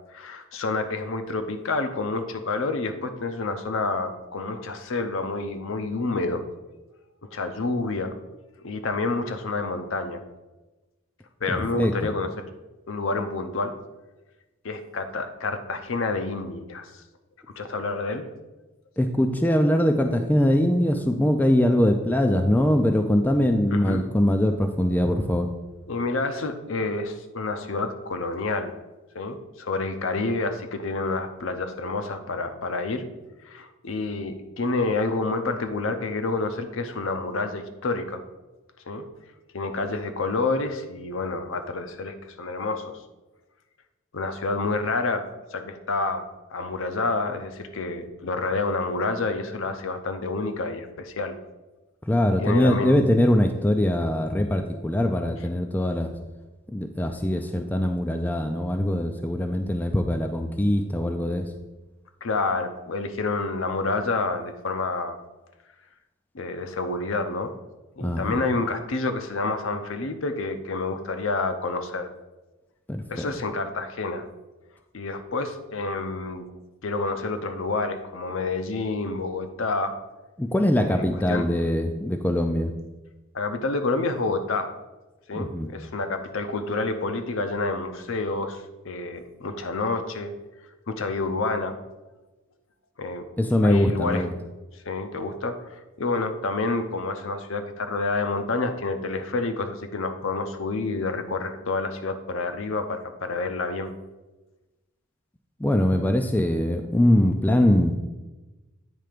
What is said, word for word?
zona que es muy tropical, con mucho calor, y después tenés una zona con mucha selva, muy, muy húmedo, mucha lluvia, y también mucha zona de montaña. Pero a mí me gustaría Perfecto. conocer un lugar en puntual, que es Cata- Cartagena de Indias. ¿Escuchaste hablar de él? Escuché hablar de Cartagena de Indias, supongo que hay algo de playas, ¿no? Pero contame en ma- Ujú. con mayor profundidad, por favor. Y mira, eso es una ciudad colonial, ¿sí? Sobre el Caribe, así que tiene unas playas hermosas para, para ir. Y tiene algo muy particular que quiero conocer, que es una muralla histórica, ¿sí? Tiene calles de colores y, bueno, atardeceres que son hermosos. Una ciudad muy rara, ya que está amurallada, es decir, que lo rodea una muralla y eso la hace bastante única y especial. Claro, Tiene tenía, debe también, tener una historia re particular para tener todas las, de- así de ser tan amurallada, ¿no? Algo de- seguramente en la época de la conquista o algo de eso. claro, eligieron la muralla de forma de, de seguridad, ¿no? Y Ajá, también hay un castillo que se llama San Felipe que, que me gustaría conocer. Eso es en perfecto. Cartagena. Y después em, quiero conocer otros lugares como Medellín, Bogotá. ¿Y cuál es la Eh, capital cuestión, de, de Colombia? la capital de Colombia es Bogotá, ¿sí? Ujú. Es una capital cultural y política llena de museos, eh, mucha noche, mucha vida urbana. eh, Eso me Hay gusta, me lugares, gusta. ¿sí? ¿Te gusta? Y bueno, también como es una ciudad que está rodeada de montañas, tiene teleféricos, así que nos podemos subir y recorrer toda la ciudad por arriba para, para verla bien. Bueno, me parece un plan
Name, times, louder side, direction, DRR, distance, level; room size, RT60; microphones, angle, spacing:
voice 1, 0.1-6.4 7.3-8.1 8.6-10.2 11.4-12.3 12.9-13.7 14.6-17.0 17.5-18.3 23.7-24.0 25.9-28.7 29.1-33.1 33.4-38.2 38.9-39.0 39.5-43.0 44.1-45.2 45.5-51.3 52.4-53.1 62.2-65.2 66.3-67.5 68.0-72.1 73.1-74.3 74.9-76.5 76.8-80.0 80.8-81.5 83.3-84.7 85.3-90.3 90.9-91.8 93.0-93.2 93.6-94.3 94.7-103.9, left 3 dB, 65° left, 7 dB, 0.6 m, -28 dB
voice 2, 11.5-11.9 19.0-25.5 52.1-56.1 56.7-61.5 68.0-68.4 72.9-73.3 80.4-82.7 85.3-85.7 93.4-94.3 105.6-107.9, left 1 dB, 10° left, 5 dB, 0.3 m, -22 dB
9.0 x 3.3 x 5.0 m, 1.1 s
head